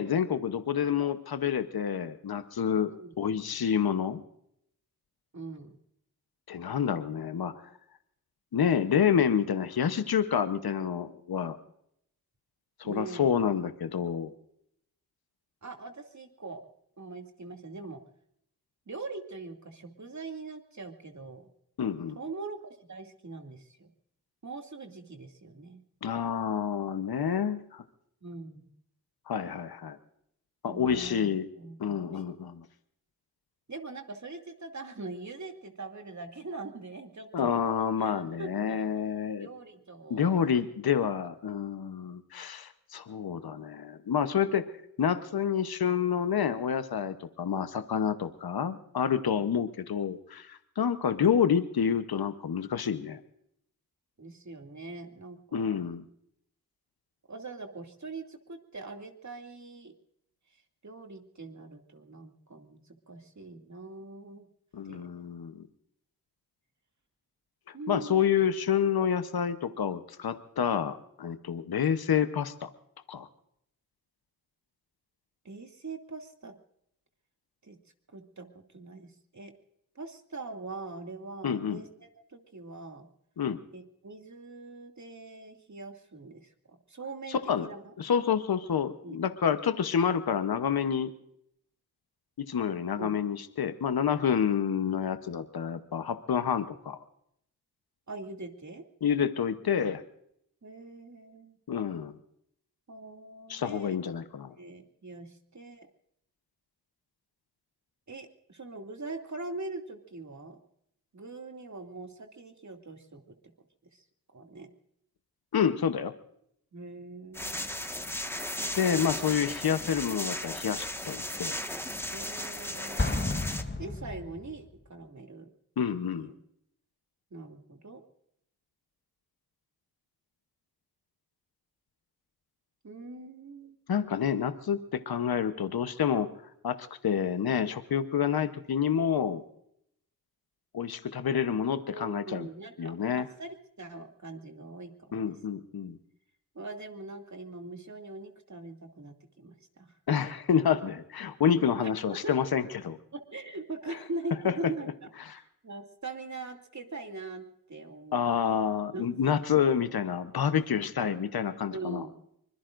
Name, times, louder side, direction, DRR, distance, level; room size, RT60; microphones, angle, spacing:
voice 1, 0.0-2.9 3.2-4.2 6.5-7.5 8.5-11.6 12.8-14.3 21.8-22.2 26.0-27.8 29.3-30.0 30.6-31.5 31.8-32.7 37.3-39.5 40.1-44.6 45.0-53.2 55.5-56.0 64.7-65.6 67.9-72.7 73.1-73.3 81.4-81.8 83.4-83.6 87.3-87.7 88.0-91.1 92.5-97.0 99.0-100.0 101.7-102.2 103.5-104.5 115.5-116.1 118.7-121.6 125.8-126.3 133.9-136.3 136.6-139.4 140.7-142.5 142.8-143.2 145.1-146.0 150.1-153.0 154.4-154.7 155.3-155.4 158.1-162.0, left 8 dB, 80° left, 11 dB, 1.0 m, -28 dB
voice 2, 2.9-3.4 5.3-5.8 12.8-13.4 15.6-16.6 17.0-18.0 18.9-21.5 22.1-23.9 24.4-25.8 28.2-28.7 30.6-32.3 33.7-37.5 38.0-38.9 39.4-40.6 49.4-49.5 54.2-55.8 57.3-59.9 60.8-64.5 64.8-65.1 67.7-68.3 75.4-76.6 77.6-77.8 78.1-79.5 79.9-83.1 83.7-87.9 88.7-88.8 89.0-89.6 93.0-93.1 98.1-98.8 100.6-101.6 102.9-104.0 104.6-105.9 108.1-110.6 111.1-113.2 113.9-114.0 114.3-114.7 116.7-117.7 118.6-118.7 122.1-123.3 123.8-125.5 126.2-126.3 127.3-128.0 132.8-133.8 141.9-145.2 145.5-145.6 146.5-149.9 151.8-151.9 152.2-152.3 153.1-154.9 155.2-158.2 158.9-159.4 160.3-160.4 161.7-162.2, right 3 dB, 50° right, 4 dB, 2.6 m, -42 dB
sound 1, 117.3-123.6, left 1 dB, 5° left, 1.5 m, -36 dB
Explosion, 123.0-124.8, left 2 dB, 30° left, 1.6 m, -32 dB
24.5 x 21.5 x 2.6 m, 0.71 s
cardioid pair, 40°, 36 cm